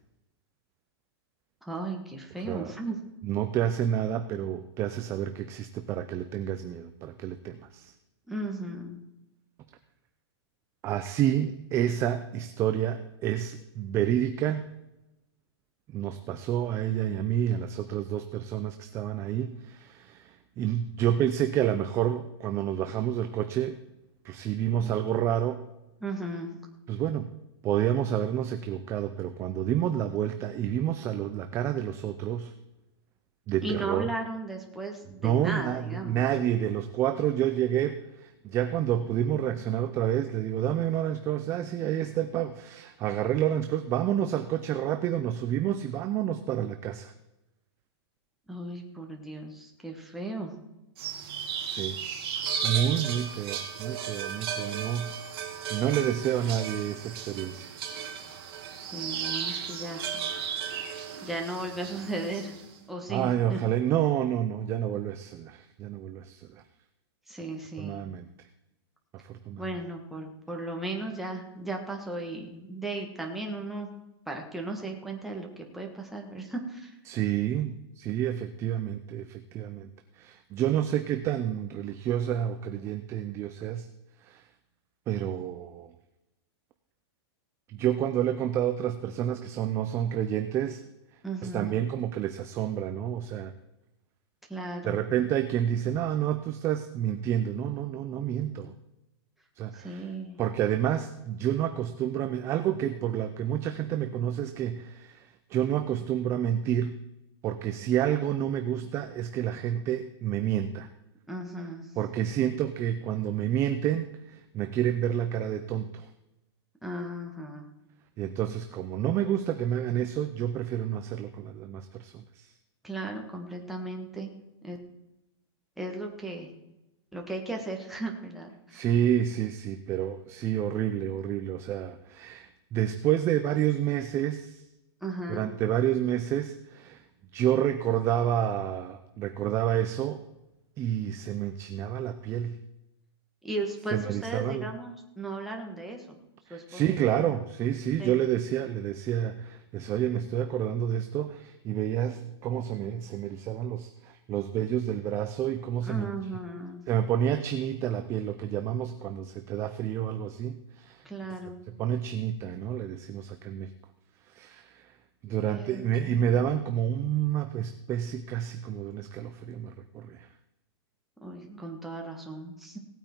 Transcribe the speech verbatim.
Ay, qué O feo. sea, no te hace nada, pero te hace saber que existe para que le tengas miedo, para que le temas. Ujú. Así, esa historia es verídica. Nos pasó a ella y a mí, a las otras dos personas que estaban ahí. Y yo pensé que a lo mejor cuando nos bajamos del coche, pues sí vimos algo raro. Uh-huh. Pues bueno, podíamos habernos equivocado, pero cuando dimos la vuelta y vimos a lo, la cara de los otros, de y terror, no hablaron después de no, nada, digamos. Nadie de los cuatro. Yo llegué, ya cuando pudimos reaccionar otra vez, le digo, dame un Orange Crush. Ah, sí, ahí está el pago. Agarré el Orange Crush, vámonos al coche rápido, nos subimos y vámonos para la casa. Ay, por Dios, qué feo. Sí, muy, muy feo, muy feo, muy feo. No, no le deseo a nadie esa experiencia. Sí, no, es que ya, ya no vuelve a suceder, ¿o sí? Ay, ojalá. No, no, no, ya no vuelve a suceder, ya no vuelve a suceder. Sí, sí. Afortunadamente. Afortunadamente. Bueno, por, por lo menos ya, ya pasó y de ahí también uno, para que uno se dé cuenta de lo que puede pasar, ¿verdad? Sí, sí, efectivamente, efectivamente. Yo no sé qué tan religiosa o creyente en Dios seas, pero yo cuando le he contado a otras personas que son, no son creyentes, uh-huh. Pues también como que les asombra, ¿no? O sea, claro. De repente hay quien dice, no, no, tú estás mintiendo. No, no, no, no miento. O sea, sí. Porque además yo no acostumbro a... Algo que por lo que mucha gente me conoce es que yo no acostumbro a mentir, porque si algo no me gusta es que la gente me mienta. Uh-huh. Porque siento que cuando me mienten, me quieren ver la cara de tonto. Uh-huh. Y entonces, como no me gusta que me hagan eso, yo prefiero no hacerlo con las demás personas. Claro, completamente. Es, es lo que, lo que hay que hacer, ¿verdad? Sí, sí, sí, pero sí, horrible, horrible. O sea, después de varios meses, uh-huh. Durante varios meses, yo recordaba, recordaba eso y se me enchinaba la piel. Y después ustedes, digamos, no hablaron de eso. Sí, claro, sí, sí, sí, yo le decía, le decía, le decía, oye, me estoy acordando de esto, y veías cómo se me, se me erizaban los, los vellos del brazo y cómo se, uh-huh. me, se me ponía chinita la piel, lo que llamamos cuando se te da frío o algo así. Claro. Se, se pone chinita, ¿no? Le decimos acá en México. Durante, sí. me, y me daban como una especie casi como de un escalofrío, me recorría. Uy, con toda razón.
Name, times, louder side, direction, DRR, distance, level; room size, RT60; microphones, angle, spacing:
voice 1, 1.6-3.0 8.3-9.0 26.0-26.5 33.6-36.2 48.5-50.5 58.9-60.1 61.2-62.5 62.9-63.6 67.3-68.0 69.6-73.9 74.3-76.9 91.2-91.9 94.5-95.0 99.7-100.4 111.3-111.9 116.8-117.6 122.8-124.3 124.6-124.8 125.8-126.5 127.1-128.9 135.0-135.5 143.4-146.2 146.5-147.4 148.0-148.2 155.8-156.8 161.0-161.6 165.5-166.3 171.2-172.8, right 2 dB, ahead, 0 dB, 1.5 m, -36 dB
voice 2, 2.4-2.7 3.2-7.9 10.8-14.7 15.9-23.8 24.2-25.6 26.9-27.3 27.6-32.5 33.5-34.1 35.2-47.1 51.6-52.0 52.6-57.7 63.1-66.6 67.8-68.3 69.1-69.6 77.1-79.9 80.1-83.9 84.2-84.4 85.1-85.9 87.7-90.8 91.4-93.5 94.8-98.7 99.6-100.1 100.4-107.0 107.4-110.9 112.0-116.1 118.2-122.5 128.7-134.6 135.3-137.0 137.3-140.2 140.8-142.6 143.9-144.7 146.5-156.1 156.9-161.0 161.7-163.7 164.3-164.9 165.2-170.3, right 10 dB, 20° right, 9 dB, 0.5 m, -29 dB
sound 1, 51.0-62.7, right 7 dB, 55° right, 2.4 m, -35 dB
17.5 x 9.0 x 4.5 m, 0.95 s
supercardioid pair, 165°, 14 cm